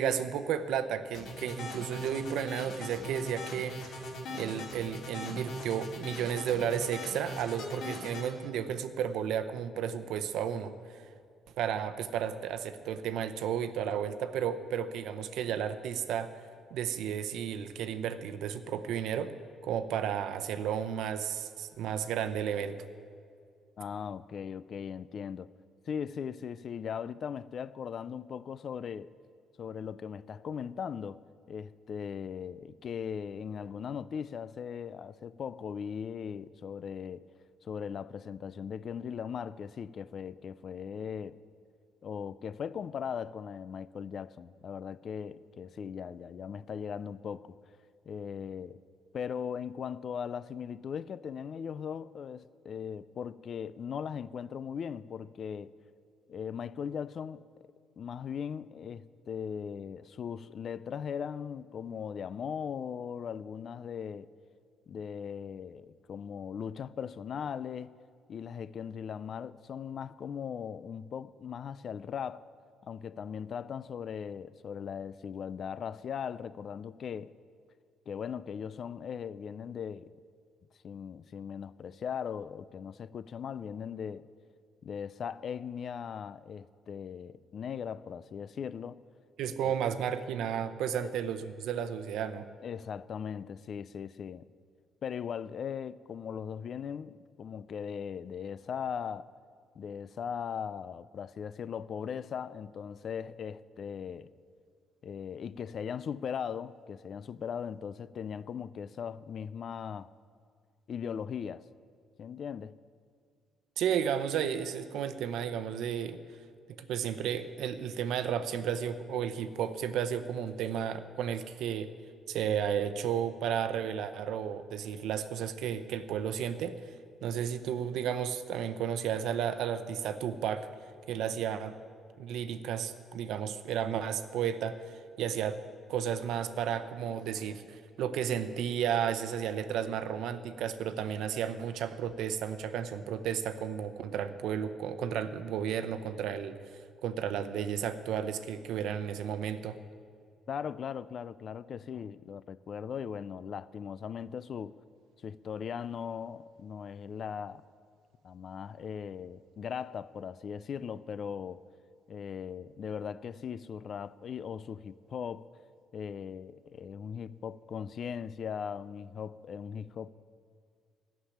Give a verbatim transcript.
gastó un poco de plata, que, que incluso yo vi por ahí una noticia que decía que él, él, él invirtió millones de dólares extra a los, porque tengo entendido que el Super Bowl le da como un presupuesto a uno para, pues, para hacer todo el tema del show y toda la vuelta, pero, pero que digamos que ya el artista decide si él quiere invertir de su propio dinero como para hacerlo aún más, más grande el evento. Ah, ok, ok, entiendo. Sí, sí, sí, sí, ya ahorita me estoy acordando un poco sobre, sobre lo que me estás comentando. Este, que en alguna noticia hace, hace poco vi sobre, sobre la presentación de Kendrick Lamar, que sí, que fue, que fue, o que fue comparada con la de Michael Jackson. La verdad que, que sí, ya, ya, ya me está llegando un poco. Eh, pero en cuanto a las similitudes que tenían ellos dos, pues, eh, porque no las encuentro muy bien, porque eh, Michael Jackson, más bien este, sus letras eran como de amor, algunas de, de como luchas personales, y las de Kendrick Lamar son más como un poco más hacia el rap, aunque también tratan sobre, sobre la desigualdad racial, recordando que, que bueno, que ellos son, eh, vienen de, sin, sin menospreciar o, o que no se escuche mal, vienen de, de esa etnia este, negra, por así decirlo. Es como más marginada pues ante los ojos de la sociedad, ¿no? Exactamente, sí, sí, sí. Pero igual, eh, como los dos vienen como que de, de esa, de esa, por así decirlo, pobreza, entonces, este, eh, y que se hayan superado, que se hayan superado, entonces tenían como que esas mismas ideologías, ¿sí entiendes? Sí, digamos, ahí ese es como el tema, digamos, de, de que pues siempre, el, el tema del rap siempre ha sido, o el hip hop siempre ha sido como un tema con el que se ha hecho para revelar o decir las cosas que, que el pueblo siente. No sé si tú, digamos, también conocías a la, al artista Tupac, que él hacía líricas, digamos, era más poeta y hacía cosas más para como decir lo que sentía, a veces hacía letras más románticas, pero también hacía mucha protesta, mucha canción protesta como contra el pueblo, contra el gobierno, contra, el, contra las leyes actuales que, que hubieran en ese momento. Claro, claro, claro, claro que sí, lo recuerdo y bueno, lastimosamente su, su historia no, no es la, la más eh, grata, por así decirlo, pero eh, de verdad que sí, su rap y, o su hip hop eh, es un hip hop conciencia, un hip hop, un hip hop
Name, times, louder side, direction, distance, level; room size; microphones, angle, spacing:
voice 1, 0.0-4.0 4.3-11.0 11.6-16.4 16.7-19.3 19.6-22.8 89.4-92.5 113.8-116.2 116.8-121.9 122.3-126.7 127.2-130.7 131.1-131.8 132.2-135.6 135.9-146.6 147.0-149.8, right 8 dB, 75° right, 0.7 m, -33 dB
sound 1, 1.1-8.3, left 1 dB, 60° left, 3.5 m, -40 dB
voice 2, 23.8-25.5 25.9-29.1 29.6-31.2 31.5-37.2 37.6-41.4 42.0-47.6 48.1-48.8 49.1-55.7 56.3-57.4 58.0-64.3 64.9-67.9 68.3-72.4 72.8-77.3 78.1-80.1 80.8-84.3 84.8-89.0 89.6-89.7 91.0-91.1 92.6-94.5 95.0-99.3 99.8-104.3 105.0-110.1 110.9-111.6 112.2-112.7 150.5-154.7 155.2-157.6 158.2-161.6 162.1-165.5 165.9-170.1, left 7 dB, 40° left, 0.3 m, -39 dB
14.5 x 7.4 x 10.0 m
cardioid pair, 170°, 0 cm